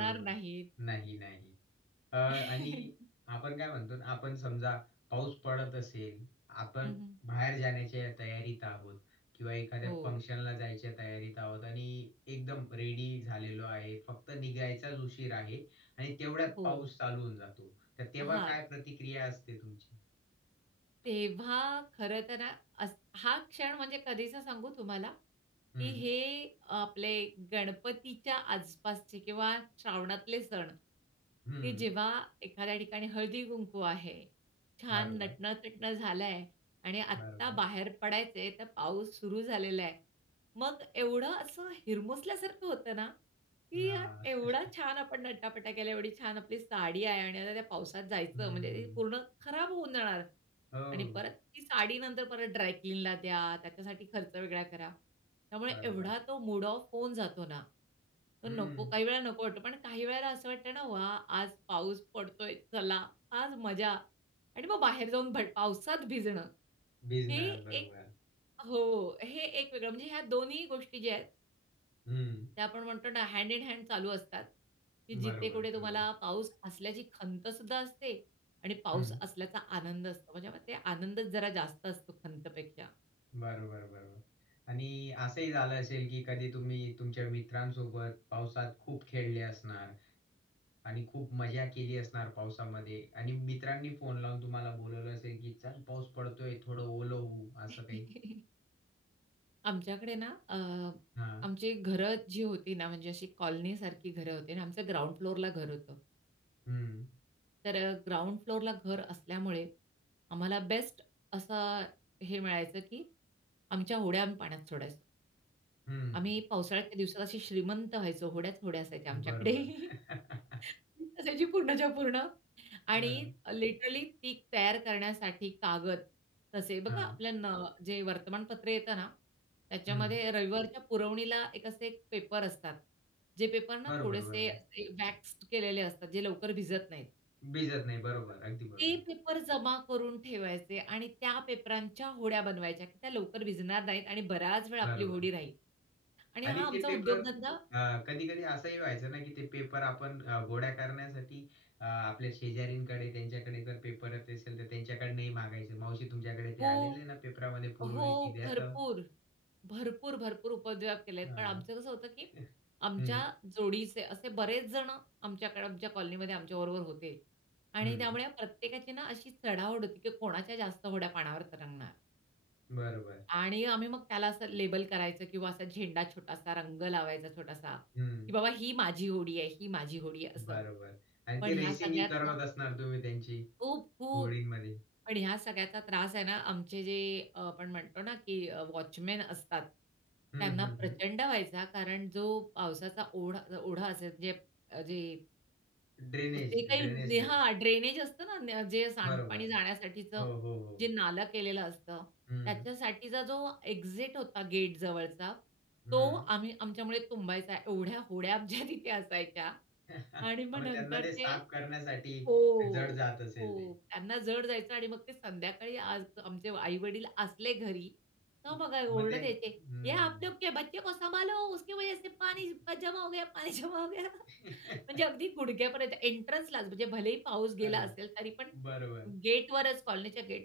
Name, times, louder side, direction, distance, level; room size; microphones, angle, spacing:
voice 1, 0.0-0.7 2.3-2.9 6.8-7.2 9.8-10.2 16.6-16.8 18.2-18.5 21.0-25.1 25.8-30.7 31.6-34.3 34.8-36.5 36.8-39.9 40.5-43.1 43.7-50.3 50.9-54.9 55.5-57.6 58.4-64.0 64.6-66.5 67.3-67.8 68.6-71.2 72.6-74.4 75.1-78.2 78.6-82.0 82.2-82.9 97.7-98.4 99.6-101.0 101.4-106.0 107.6-109.7 110.3-110.9 111.3-111.9 112.2-113.0 113.7-114.9 116.1-119.9 120.6-122.3 122.6-126.0 126.5-129.1 129.7-132.7 133.4-137.0 138.8-145.5 146.3-147.6 156.6-157.0 157.8-159.1 159.6-162.3 162.8-167.2 167.7-171.9 173.3-177.8 178.3-180.6 181.4-182.1 183.6-184.3 185.1-189.6 190.4-194.4 194.7-195.2 196.5-200.3 200.8-202.0 202.5-205.4 205.9-209.6 210.2-211.4 212.3-212.9 213.4-217.9 218.4-219.5 219.8-224.2 224.5-228.5 229.1-230.4, right 3 dB, 35° right, 1.1 m, -37 dB
voice 2, 0.8-1.5 2.1-2.9 3.3-4.8 5.1-9.0 9.4-17.7 18.0-19.8 25.7-26.1 31.5-31.9 34.9-35.3 37.1-37.6 43.7-44.5 48.3-49.0 50.7-51.2 55.7-56.1 58.4-58.9 67.0-68.1 72.1-72.5 75.1-76.0 78.9-79.2 83.3-84.2 84.7-89.9 90.8-98.1 101.1-101.5 106.7-107.1 115.9-116.3 119.1-120.6 122.9-123.3 126.9-127.2 129.9-130.2 133.9-134.5 137.4-138.8 144.8-145.2 146.4-147.3 147.7-158.8 161.2-161.6 162.3-162.5 163.0-163.2 167.8-168.2 172.7-173.2 177.9-178.3 180.3-180.9 181.3-183.5 184.1-184.7 190.3-191.0 196.0-197.3 199.0-199.4 200.2-200.8 202.3-202.6 205.8-206.2 209.9-210.2 210.5-212.3 212.6-213.7 218.5-218.6 218.9-219.3 219.6-220.2 224.3-224.8 227.6-227.9 228.5-229.1, left 1 dB, 65° left, 5.5 m, -39 dB
12.0 x 5.1 x 3.1 m
head